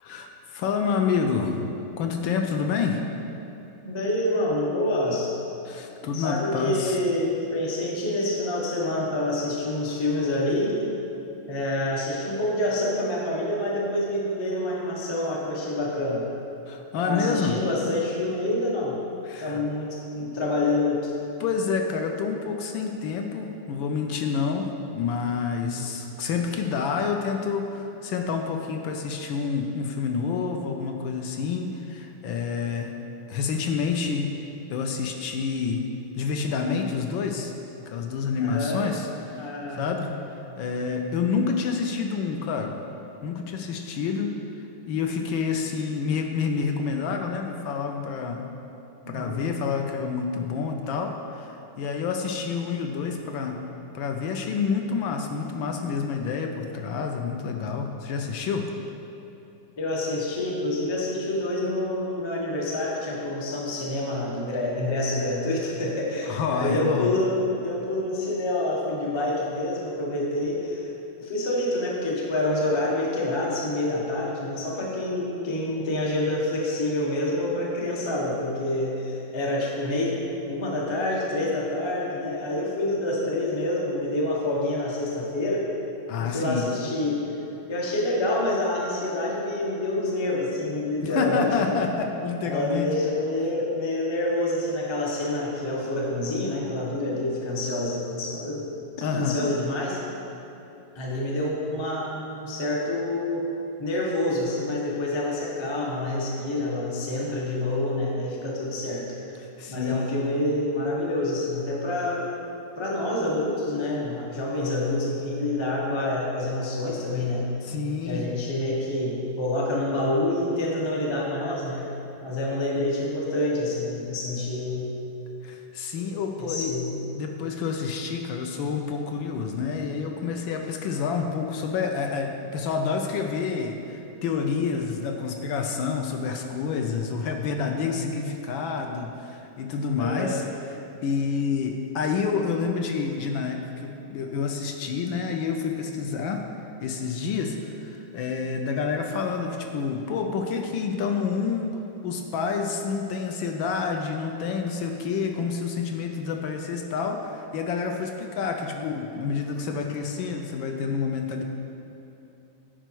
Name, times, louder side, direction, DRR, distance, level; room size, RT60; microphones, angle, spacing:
voice 1, 0.0-1.6 2.0-3.0 5.6-7.0 16.7-17.5 19.2-19.6 20.2-20.3 21.4-32.9 33.3-34.3 34.7-35.9 36.2-37.5 37.9-39.5 39.8-40.2 40.6-42.7 43.2-44.3 44.9-48.5 49.1-53.6 53.9-58.7 66.3-67.1 86.1-86.7 91.0-92.9 99.0-99.5 109.6-110.1 117.6-118.2 125.4-126.7 127.1-140.4 141.0-146.5 146.8-161.4, left 5 dB, 75° left, 3 dB, 1.2 m, -28 dB
voice 2, 3.8-5.3 6.1-10.8 11.5-16.2 17.1-19.0 19.4-21.1 25.6-25.9 38.4-38.9 39.4-39.9 49.0-49.5 59.8-70.9 71.2-80.2 80.5-85.7 86.2-87.3 87.7-91.8 92.4-98.7 99.1-100.0 100.9-103.5 103.8-109.4 109.7-112.3 112.8-117.5 118.1-121.9 122.2-124.9 126.0-126.1 126.4-126.9 140.0-140.4 158.8-158.9, left 1 dB, 40° left, -3 dB, 0.4 m, -27 dB
9.0 x 5.1 x 4.6 m, 2.9 s
omnidirectional pair, 2.4 m